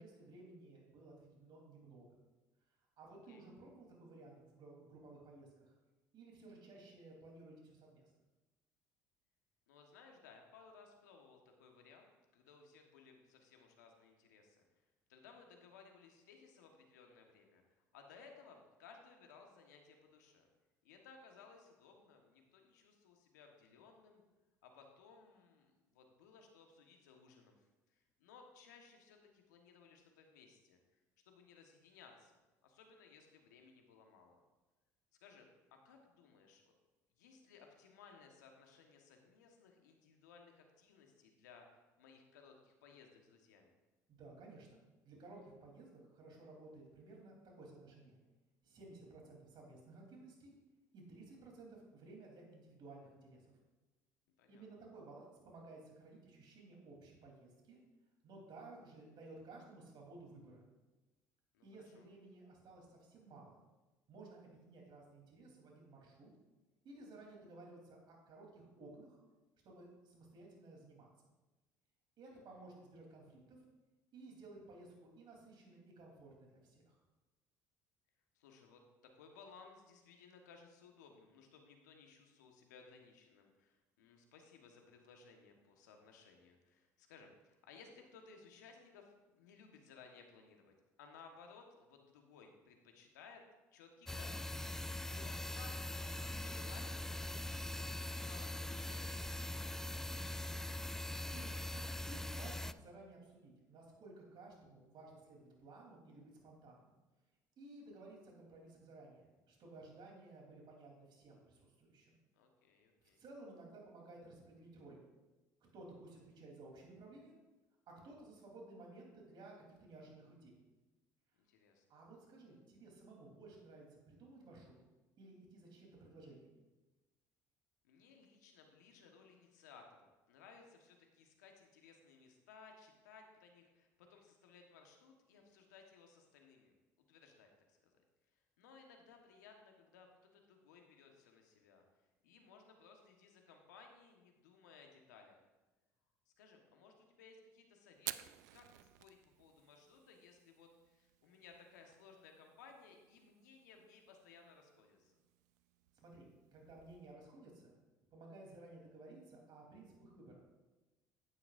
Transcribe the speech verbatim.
Если времени было отведено немного. А вот ты уже пробовал такой вариант в групповых поездках? Или все же чаще планируете все совместно? Ну вот знаешь, да, я пару раз пробовал такой вариант, когда у всех были совсем уж разные интересы. Тогда мы договаривались встретиться в определенное время, а до этого каждый выбирал занятие по душе. И это оказалось удобно, никто не чувствовал себя обделенным, а потом вот было что обсудить за ужином. Но чаще все-таки планировали что-то вместе, чтобы не разъединяться, особенно если времени было мало. Скажи, а как думаешь, есть ли оптимальное соотношение совместных и индивидуальных активностей для моих коротких поездок с друзьями? Да, конечно. Для коротких поездок хорошо работает примерно такое соотношение. семьдесят процентов совместных активностей и тридцать процентов время для индивидуальных интересов. Понятно. Именно такой баланс помогает сохранить ощущение общей поездки, но также дает каждому свободу выбора. Ну, и хорошо. Если времени осталось совсем мало, можно объединять разные интересы в один маршрут или заранее договариваться о коротких окнах, чтобы самостоятельно заниматься. И это поможет избежать конфликтов и сделает поездку и насыщенной, и комфортной для всех. Слушай, вот такой баланс действительно кажется удобным, ну, чтобы никто не чувствовал себя ограниченным. Спасибо за предложение по соотношению. Скажи, а если кто-то из участников не любит заранее планировать, а наоборот, вот другой предпочитает четкий заранее обсудить, насколько каждому важно следовать плану или быть спонтанным, и договориться о компромиссах заранее, чтобы ожидания были понятны всем присутствующим. Okay. В целом иногда помогает распределить роли. Кто-то пусть отвечает за общие направления, а кто-то за свободные моменты для каких-то неожиданных идей. Интересно. А вот скажи, тебе самому больше нравится придумывать маршрут или идти за чьим-то предложением? Мне лично ближе роль инициатора. Нравится все-таки искать интересные места, читать про них, потом составлять маршрут и обсуждать его с остальными. Утверждать, так сказать. Но иногда приятно, когда кто-то другой берет все на себя. И можно просто идти за компанией, не думая о деталях. Скажи, а может у тебя есть какие-то советы, как не спорить по поводу маршрута, если вот у меня такая сложная компания и мнения в ней постоянно расходятся? Смотри, когда мнения расходятся, помогает заранее договориться о принципах выбора.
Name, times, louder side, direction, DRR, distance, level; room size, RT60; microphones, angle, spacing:
voice 1, 0.0-2.1 3.0-5.7 6.1-8.1 44.1-44.8 45.0-48.1 48.6-50.5 50.9-53.5 54.5-57.8 58.2-60.6 61.6-63.6 64.1-66.3 66.8-69.2 69.6-71.1 72.2-73.6 74.1-76.9 101.2-106.9 107.6-112.1 113.2-115.0 115.7-117.3 117.9-120.6 121.9-124.7 125.2-126.6 156.0-157.7 158.1-160.4, right 2 dB, 55° right, -1 dB, 3.5 m, -56 dB
voice 2, 3.1-3.4 9.7-14.8 15.1-20.5 20.8-24.2 24.6-34.4 35.2-36.6 37.2-41.7 42.0-43.7 54.4-54.7 61.5-62.1 72.3-72.6 78.3-93.4 93.7-94.5 95.1-100.7 112.3-113.2 121.4-121.8 127.8-136.7 137.1-138.0 138.3-141.8 142.2-145.4 146.4-155.1, left 5 dB, 90° left, 3 dB, 1.3 m, -61 dB
sound 1, 94.1-102.7, left 1 dB, 5° left, 0.3 m, -42 dB
Fire, 147.9-157.1, right 16 dB, 85° right, 0.4 m, -54 dB
11.0 x 9.3 x 2.6 m, 1.1 s
hypercardioid pair, 70°, 9 cm